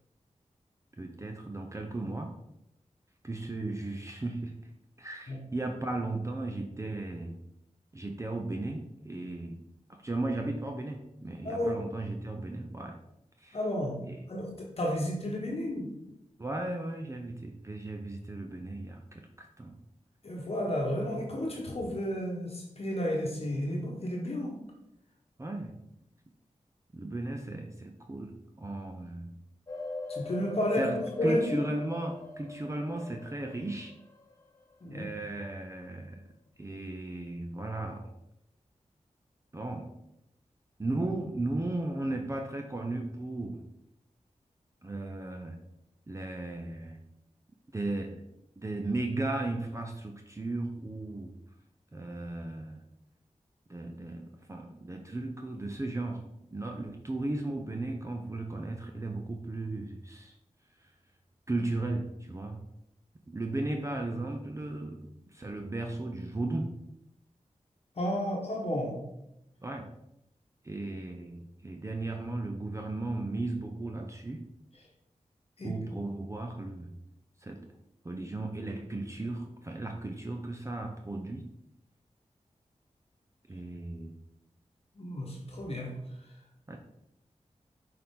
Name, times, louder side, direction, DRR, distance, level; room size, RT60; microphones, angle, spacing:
voice 1, 1.0-2.3 3.2-4.6 5.0-7.4 7.9-9.6 9.9-13.0 13.4-13.6 14.1-14.2 16.4-19.7 25.4-25.8 26.9-29.4 30.8-33.9 34.9-36.2 36.6-38.1 39.5-39.9 40.8-43.6 44.8-45.6 46.1-47.0 47.7-48.2 48.6-51.4 51.9-52.8 53.7-56.3 56.5-60.3 61.5-62.6 63.3-65.1 65.3-66.8 69.6-69.9 70.6-74.4 75.6-77.0 77.4-77.7 78.0-81.5 83.5-84.2 86.7-86.8, right 2 dB, 25° right, 3 dB, 0.6 m, -36 dB
voice 2, 11.4-11.8 13.5-15.9 20.2-24.6 30.1-31.7 34.8-35.1 68.0-69.0 75.6-75.8 84.9-86.0, left 1 dB, 55° left, -1 dB, 1.1 m, -32 dB
sound 1, 29.7-34.3 34.7-34.8, left 2 dB, 30° left, 1.1 m, -41 dB
6.5 x 4.2 x 3.7 m, 0.82 s
wide cardioid pair, 100°, 12 cm